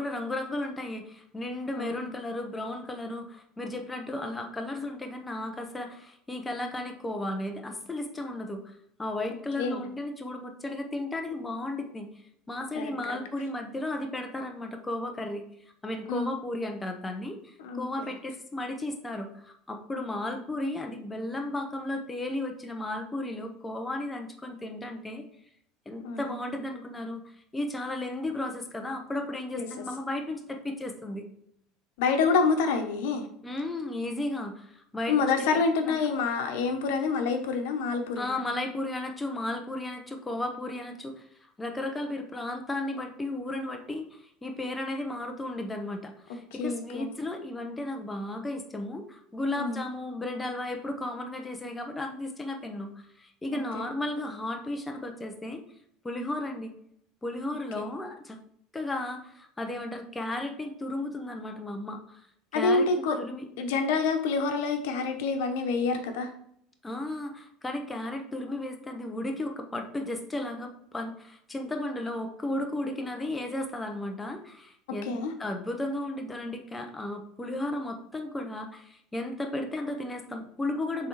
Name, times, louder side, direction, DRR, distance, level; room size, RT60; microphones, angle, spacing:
voice 1, 0.0-8.7 9.0-12.1 12.5-15.4 15.8-25.3 25.9-27.2 27.5-31.3 33.4-35.5 35.8-36.1 38.2-41.3 41.6-55.6 56.0-56.7 57.2-58.4 58.7-62.2 62.5-63.5 66.8-81.1, left 1 dB, 10° left, 4 dB, 0.8 m, -34 dB
voice 2, 17.6-18.1 26.0-26.2 29.5-29.8 32.0-33.3 35.1-38.3 46.6-47.1 49.6-49.8 53.5-53.9 57.8-57.9 62.5-63.2 63.6-66.3 75.1-75.3, left 4 dB, 80° left, 6 dB, 1.1 m, -27 dB
6.6 x 3.6 x 4.8 m, 0.68 s
cardioid pair, 145°, 0 cm